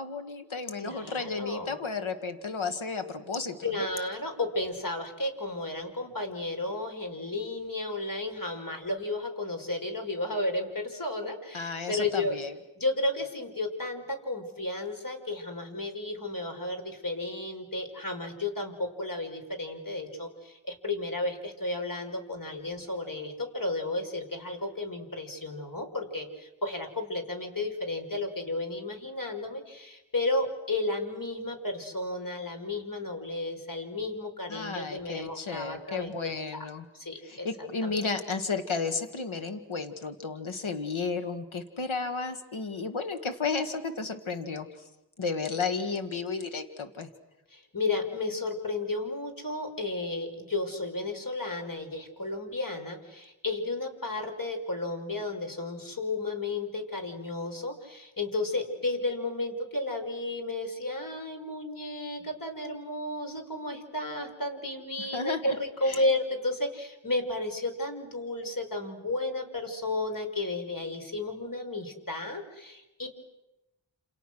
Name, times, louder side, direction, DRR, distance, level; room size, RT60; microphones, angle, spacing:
voice 1, 0.0-3.9 11.5-12.5 34.5-36.9 37.2-44.7 45.2-47.1 65.0-65.6 65.8-66.1, left 4 dB, 85° left, 8 dB, 2.1 m, -33 dB
voice 2, 0.8-1.7 3.6-12.4 12.8-36.7 36.9-37.5 37.8-38.0 47.5-73.1, left 2 dB, 45° left, 4 dB, 5.6 m, -33 dB
29.0 x 28.5 x 6.3 m, 0.95 s
cardioid pair, 45°, 47 cm